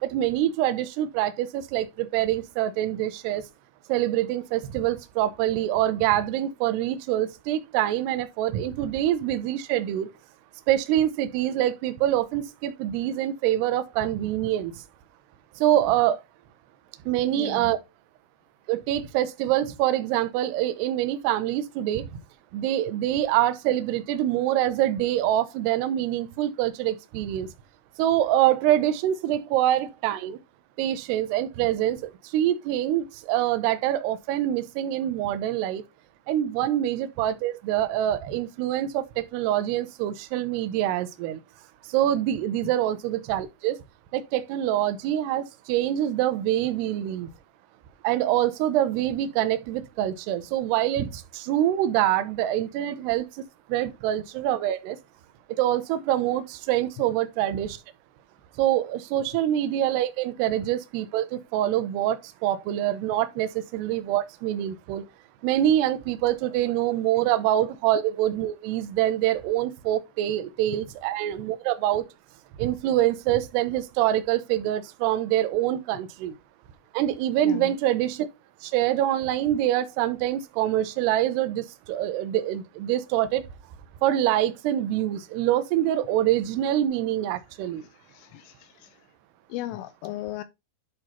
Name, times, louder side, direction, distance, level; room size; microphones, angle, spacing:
voice 1, 0.0-3.4 3.9-10.1 10.7-14.7 15.6-16.2 17.1-17.8 18.7-22.1 22.5-27.5 28.0-30.4 30.8-35.8 36.3-41.4 41.9-43.8 44.1-47.3 48.0-53.3 53.7-55.0 55.6-57.8 58.6-65.0 65.4-72.0 72.6-76.4 76.9-78.3 78.6-83.4 84.0-87.8, right 12 dB, 80° right, 2.4 m, -25 dB
voice 2, 17.3-17.8 77.4-77.8 87.8-89.0 89.5-90.4, left 15 dB, 80° left, 3.0 m, -37 dB
11.0 x 3.9 x 4.2 m
omnidirectional pair, 5.9 m